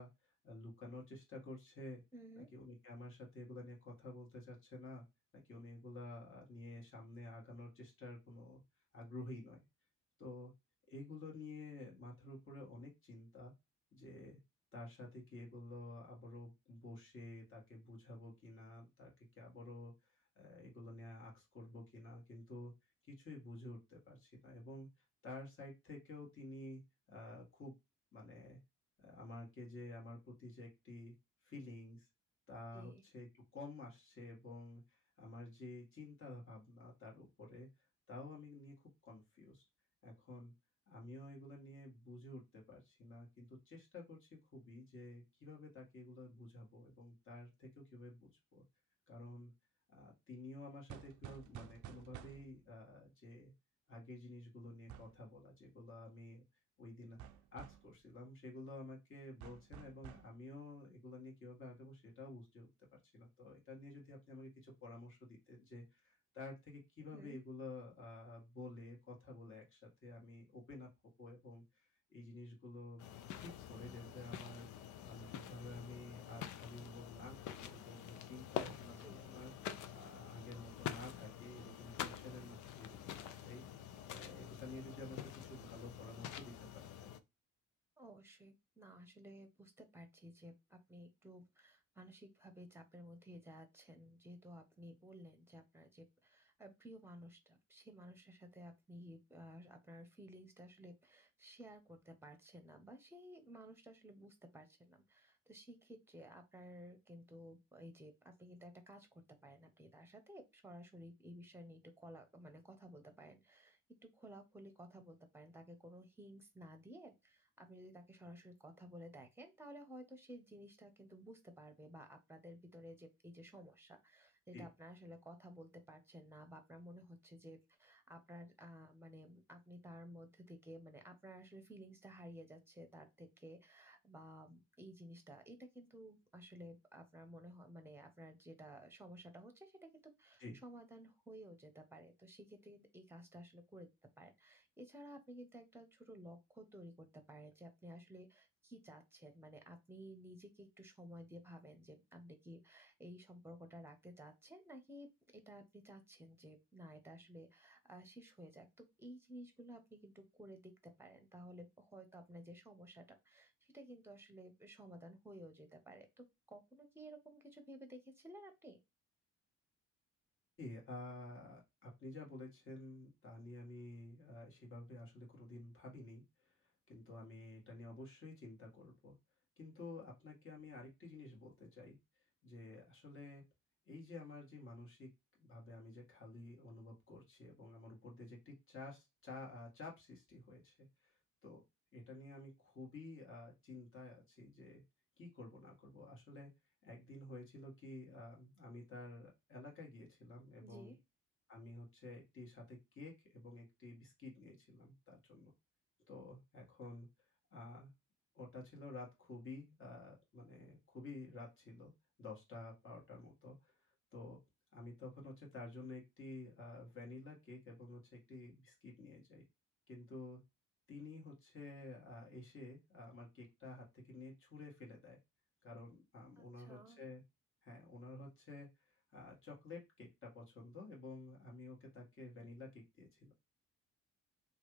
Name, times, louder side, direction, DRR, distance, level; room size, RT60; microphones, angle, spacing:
voice 1, 0.0-2.0 2.3-5.0 5.3-8.6 8.9-9.6 10.2-10.5 10.9-13.5 13.9-14.4 14.7-22.7 23.0-24.9 25.2-26.8 27.1-27.7 28.1-28.6 29.0-31.1 31.4-32.1 32.5-33.3 33.5-37.7 38.1-39.6 40.0-40.5 40.9-48.6 49.1-49.5 49.9-53.5 53.9-56.4 56.8-57.2 57.5-70.9 71.2-73.0 73.4-79.5 79.9-87.1 124.5-124.7 140.4-140.6 170.6-176.5 176.9-179.1 179.6-182.0 182.4-183.4 183.9-185.1 185.4-191.6 191.9-194.8 195.2-196.5 196.8-200.9 201.5-205.5 206.1-207.1 207.5-207.9 208.3-211.9 212.2-213.7 214.1-214.4 214.7-219.5 219.9-220.4 220.9-225.2 225.6-227.2 227.6-233.3, left 2 dB, 45° left, -2 dB, 1.6 m, -52 dB
voice 2, 2.1-2.5 32.7-33.0 67.1-67.4 78.9-79.3 88.0-143.9 144.2-155.1 155.3-168.8 200.6-201.0 226.4-227.0, equal, 10° right, 7 dB, 0.9 m, -55 dB
sound 1, 50.9-52.7 54.9-55.2 57.2-57.9 59.4-60.4, right 10 dB, 75° right, 0.5 m, -53 dB
sound 2, 73.0-87.2, left 10 dB, 80° left, 0.4 m, -47 dB
3.1 x 2.4 x 3.0 m, 0.23 s
cardioid pair, 90°, 30 cm